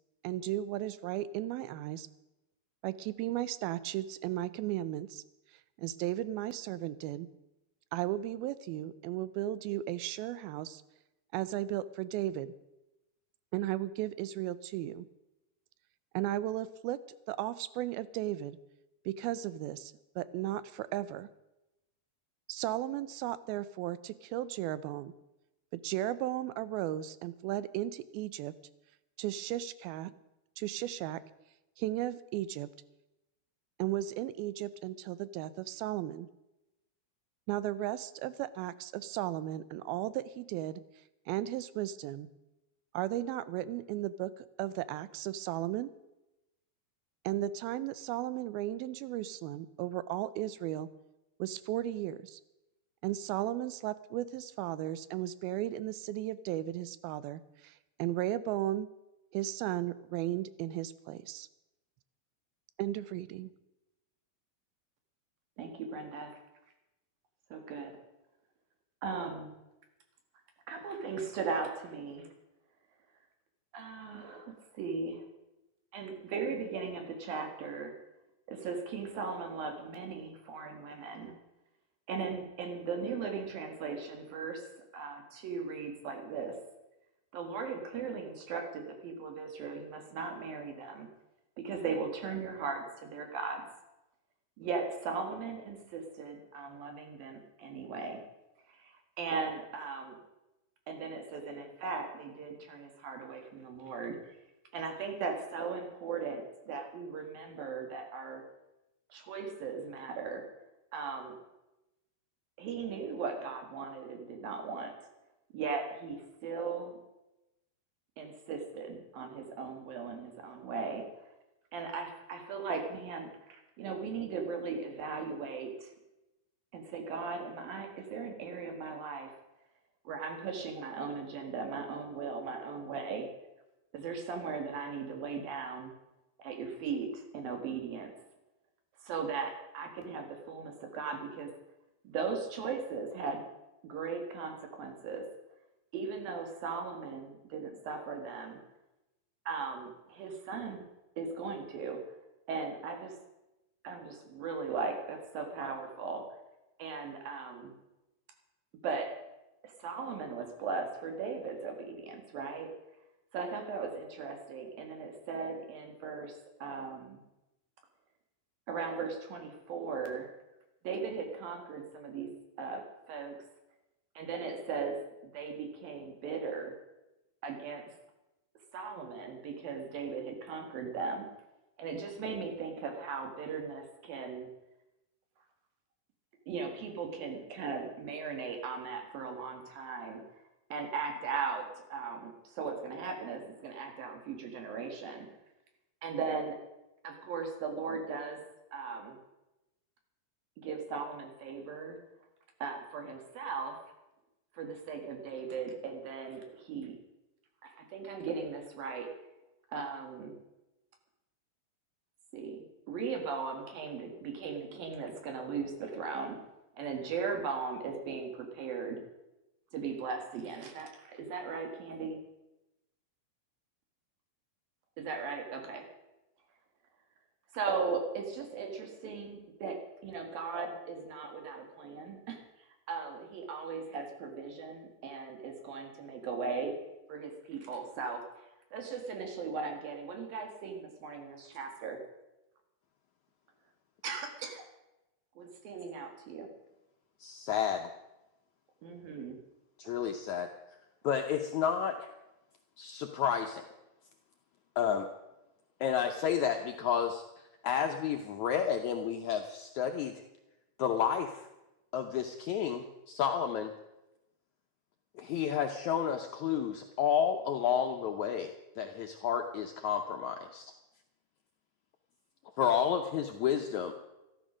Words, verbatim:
and do what is right in my eyes, by keeping my statutes and my commandments, as David my servant did, I will be with you and will build you a sure house, as I built for David, and I will give Israel to you. And I will afflict the offspring of David because of this, but not forever. Solomon sought therefore to kill Jeroboam, but Jeroboam arose and fled into Egypt to Shishak, to Shishak, king of Egypt, and was in Egypt until the death of Solomon. Now the rest of the acts of Solomon and all that he did, and his wisdom, are they not written in the book of the acts of Solomon? And the time that Solomon reigned in Jerusalem over all Israel was forty years. And Solomon slept with his fathers and was buried in the city of David his father, and Rehoboam his son reigned in his place. End of reading. Thank you, Brenda. So good. Um, a couple of things stood out to me. Uh, let's see. In the very beginning of the chapter, it says King Solomon loved many foreign women. And in, in the New Living Translation, verse uh, two reads like this: The Lord had clearly instructed the people of Israel, you must not marry them, because they will turn your hearts to their gods. Yet Solomon insisted on loving them anyway. And um, and then it says, and in fact, they did turn his heart away from the Lord. And I think that's so important that we remember that our choices matter. Um, he knew what God wanted and did not want, yet he still insisted on his own will and his own way. And I, I feel like, man, you know, we need to really evaluate and say, God, am I, is there an area of my life where I'm pushing my own agenda, my own will, my own way? Is there somewhere that I need to lay down at your feet in obedience so that I can have the fullness of God? Because those choices had great consequences. Even though Solomon didn't suffer them, um, his son is going to. And I just, I'm just really like, that's so powerful. And, um, but Solomon was blessed for David's obedience, right? So I thought that was interesting. And then it said in verse, um, around verse twenty-four, David had conquered some of these uh, folks. And then it says they became bitter against Solomon because David had conquered them. And it just made me think of how bitterness can, you know, people can kind of marinate on that for a long time and act out. Um, so what's going to happen is it's going to act out in future generation. And then, of course, the Lord does um, give Solomon favor uh, for himself for the sake of David. And then he, I think I'm getting this right. Um, let's see, Rehoboam came to, became the king that's going to lose the throne. And then Jeroboam is being prepared to be blessed again. Is that, is that right, Candy? Is that right? Okay. So it's just interesting that, you know, God is not without a plan. um, he always has provision and is going to make a way for his people. So that's just initially what I'm getting. What are you guys seeing this morning in this chapter? What's standing out to you? Sad. Mm-hmm. It's really sad. But it's not surprising. Um, and I say that because as we've read and we have studied the life of this king, Solomon, he has shown us clues all along the way that his heart is compromised. For all of his wisdom,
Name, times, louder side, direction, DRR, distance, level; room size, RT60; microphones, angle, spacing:
voice 1, 0.2-2.1 2.8-5.2 5.8-7.3 7.9-10.8 11.3-12.5 13.5-15.1 16.1-17.0 17.3-18.6 19.1-21.3 22.5-25.1 25.8-28.5 29.2-30.1 30.6-31.2 31.8-32.7 33.8-36.3 37.5-40.8 41.3-42.3 42.9-45.9 47.2-50.9 51.4-52.4 53.0-58.9 59.3-61.5 62.8-63.5, right 14 dB, 90° right, 17 dB, 2.5 m, -35 dB
voice 2, 65.6-66.4 67.5-68.0 69.0-69.5 70.7-72.3 73.7-75.3 75.9-78.0 78.5-81.3 82.1-84.7 84.9-86.6 87.3-91.1 91.6-93.7 94.6-98.2 98.8-100.2 100.9-104.2 104.7-108.4 109.1-110.5 110.9-111.4 112.6-115.1 115.5-117.0 118.2-121.1 121.7-125.9 126.7-129.4 130.1-133.3 133.9-135.9 136.4-138.2 139.0-141.5 142.1-143.4 143.8-145.3 145.9-148.6 149.5-150.9 151.2-152.0 152.5-153.2 153.8-156.4 156.8-157.7 158.8-159.2 159.6-162.7 163.3-167.2 168.7-170.3 170.8-172.3 172.6-173.4 174.2-176.7 177.4-177.9 178.7-181.3 181.8-184.5 186.5-190.2 190.7-195.3 196.0-196.6 197.0-198.4 198.7-199.2 200.6-202.0 202.6-203.8 204.5-207.0 207.6-209.1 209.7-210.4 212.3-216.4 216.7-219.0 219.7-222.2 225.0-225.9 227.5-236.7 237.1-238.5 238.7-242.0 244.0-244.7 245.4-246.5 248.8-249.4, right 5 dB, 75° right, 5 dB, 3.5 m, -38 dB
voice 3, 247.2-247.9 249.8-250.5 251.0-252.1 252.8-253.6 254.8-255.1 255.8-257.2 257.6-260.1 260.8-261.5 261.9-263.7 265.2-268.5 268.8-270.7 272.6-273.9, left 8 dB, 75° left, 5 dB, 1.7 m, -31 dB
13.0 x 12.5 x 6.2 m, 0.95 s
omnidirectional pair, 4.2 m